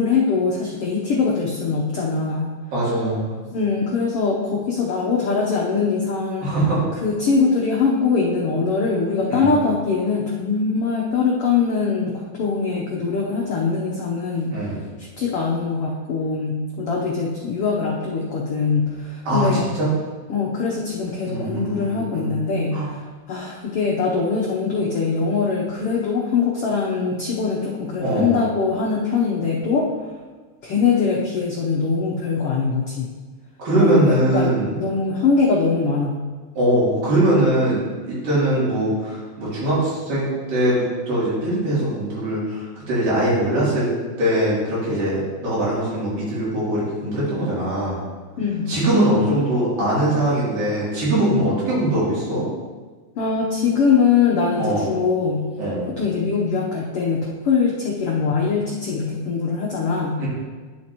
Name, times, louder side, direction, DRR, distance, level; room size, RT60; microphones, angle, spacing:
voice 1, 0.0-2.5 3.5-6.5 7.0-14.7 15.0-19.7 20.3-29.9 30.6-33.1 33.8-36.2 48.4-48.7 53.2-55.5 55.9-60.2, left 5 dB, 80° left, -3 dB, 1.3 m, -22 dB
voice 2, 2.7-3.3 6.4-6.8 9.3-9.5 14.5-14.8 19.3-19.5 19.8-19.9 21.2-22.3 22.7-22.9 28.0-28.4 33.6-34.7 36.6-43.9 44.2-48.0 48.7-52.5 54.5-54.9 55.6-55.9 60.2-60.3, right 1 dB, 85° right, -9 dB, 4.8 m, -21 dB
10.5 x 7.5 x 3.0 m, 1.4 s
omnidirectional pair, 3.8 m